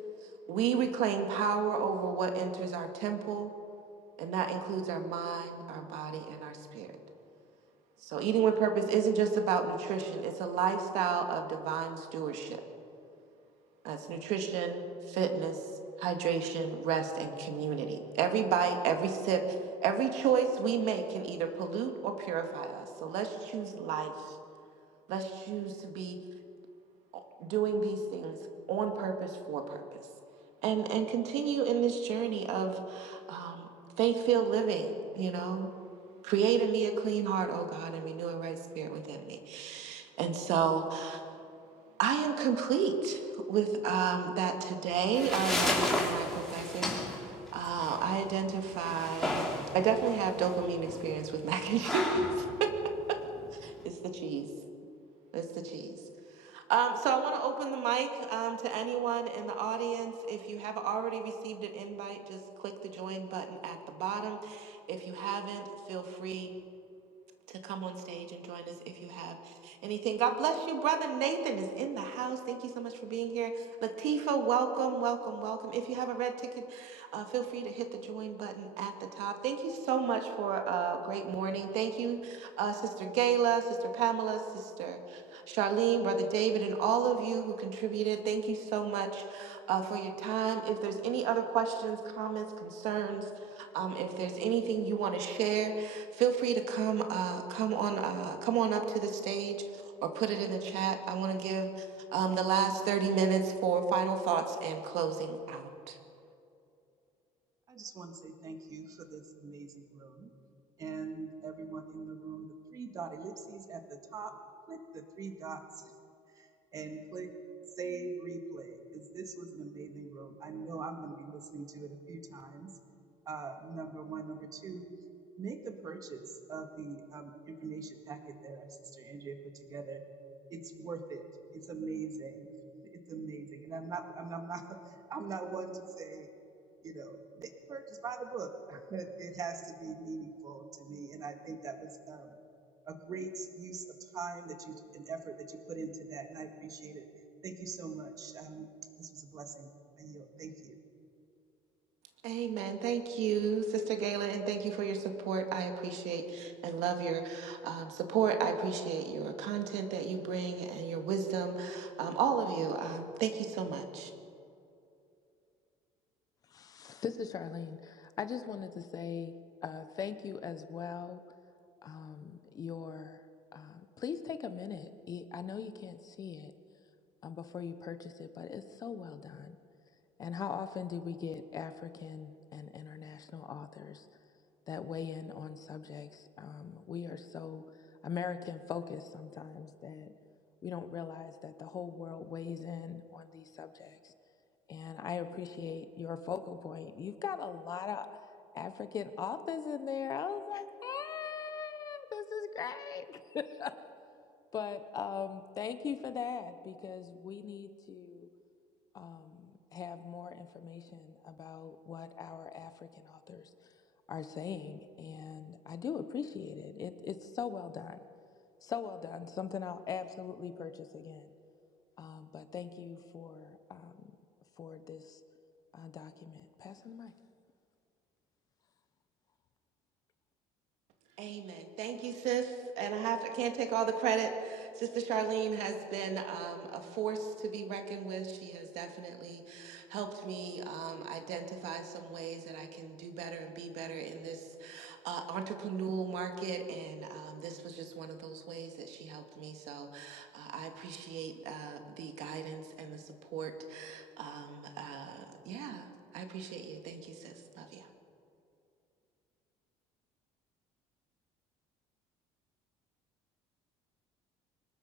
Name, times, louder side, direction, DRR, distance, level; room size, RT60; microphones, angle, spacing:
voice 1, 0.5-3.5 4.2-6.9 8.0-12.6 13.8-15.6 16.0-24.4 25.1-26.2 27.1-28.4 28.7-29.8 30.6-33.7 34.0-35.7 36.2-41.2 42.0-49.4 49.7-53.2 53.5-54.5 55.3-56.0 56.4-66.5 67.5-101.9 102.1-106.0 152.2-164.1 231.2-253.0 253.3-255.8 256.1-257.9, right 7 dB, 75° right, 6 dB, 2.1 m, -32 dB
sound 1, 44.9-53.9, left 1 dB, 5° left, 3.4 m, -35 dB
voice 2, 107.7-110.3 110.8-114.3 114.7-115.9 116.4-116.5 116.7-117.3 117.8-122.7 123.3-124.9 125.4-130.0 130.5-131.2 131.5-132.5 132.8-134.6 135.1-136.3 136.8-142.4 142.9-147.1 147.4-148.7 149.0-149.7 150.0-150.8, right 4 dB, 30° right, 6 dB, 1.9 m, -43 dB
voice 3, 166.5-169.3 169.6-171.2 171.8-173.3 173.5-176.5 177.2-179.6 180.2-184.1 184.7-187.6 188.0-190.1 190.6-194.1 194.7-203.7 204.5-208.3 208.9-213.5 214.1-218.0 218.6-221.3 222.0-224.1 224.6-225.2 225.7-227.1, left 7 dB, 30° left, 11 dB, 0.8 m, -41 dB
25.0 x 20.5 x 5.5 m, 2.6 s
cardioid pair, 165°, 12 cm